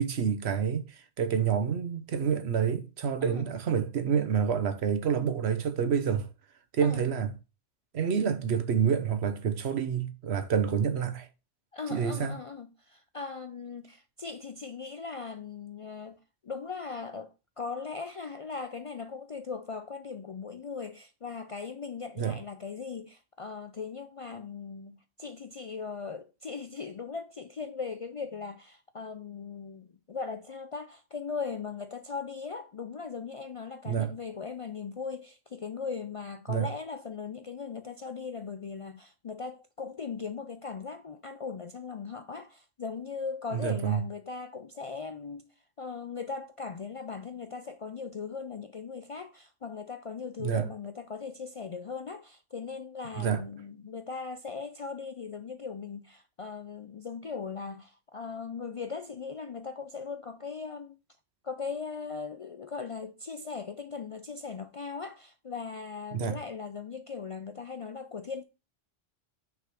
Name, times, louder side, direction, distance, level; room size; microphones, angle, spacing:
voice 1, 0.0-6.3 6.7-7.3 7.9-11.3 11.9-12.4 22.2-22.4 33.9-34.1 36.5-36.7 43.5-44.0 50.4-50.7 53.2-53.4 66.1-66.4, right 7 dB, 80° right, 1.1 m, -28 dB
voice 2, 11.7-45.5 45.8-61.0 61.4-68.4, left 5 dB, 50° left, 0.4 m, -39 dB
5.8 x 3.6 x 5.9 m
omnidirectional pair, 1.1 m